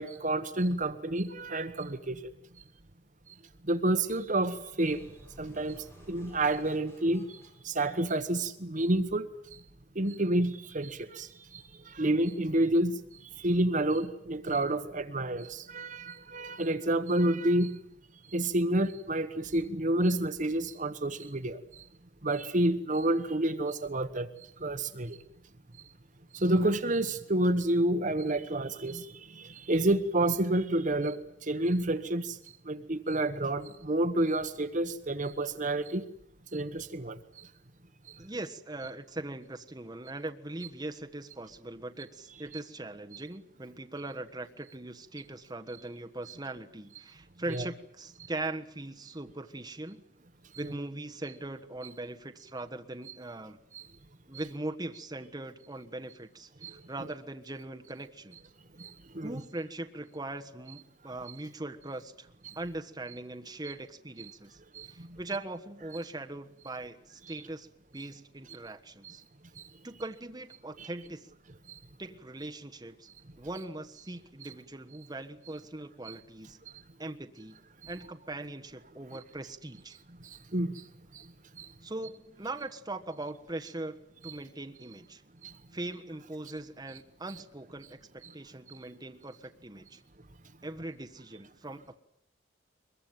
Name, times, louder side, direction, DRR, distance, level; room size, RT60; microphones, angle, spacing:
voice 1, 0.0-2.2 3.7-5.0 5.4-7.4 7.6-9.3 9.9-13.0 13.4-17.8 18.3-21.8 22.2-24.3 24.6-25.2 26.3-32.4 32.7-36.0 36.5-37.2 47.5-47.7 50.6-50.7 53.7-53.8 56.6-56.8 58.8-59.3 62.5-62.6 64.7-64.9 69.0-69.2 69.6-69.7 70.8-70.9 71.7-71.8 76.1-76.2 77.8-77.9 80.2-80.8 81.1-81.2 81.6-81.7 85.4-85.5 88.2-88.3, right 1 dB, 45° right, 10 dB, 1.3 m, -29 dB
sound 1, 4.8-8.8, equal, 15° left, 7.5 m, -56 dB
voice 2, 38.2-50.0 50.6-53.6 54.3-58.4 59.2-62.3 62.5-64.6 64.8-69.2 69.8-71.3 72.0-73.1 73.4-76.6 77.0-77.6 77.9-80.0 81.8-85.2 85.7-90.0 90.6-92.0, right 2 dB, 20° right, 5 dB, 1.4 m, -40 dB
23.0 x 22.5 x 9.5 m, 0.72 s
head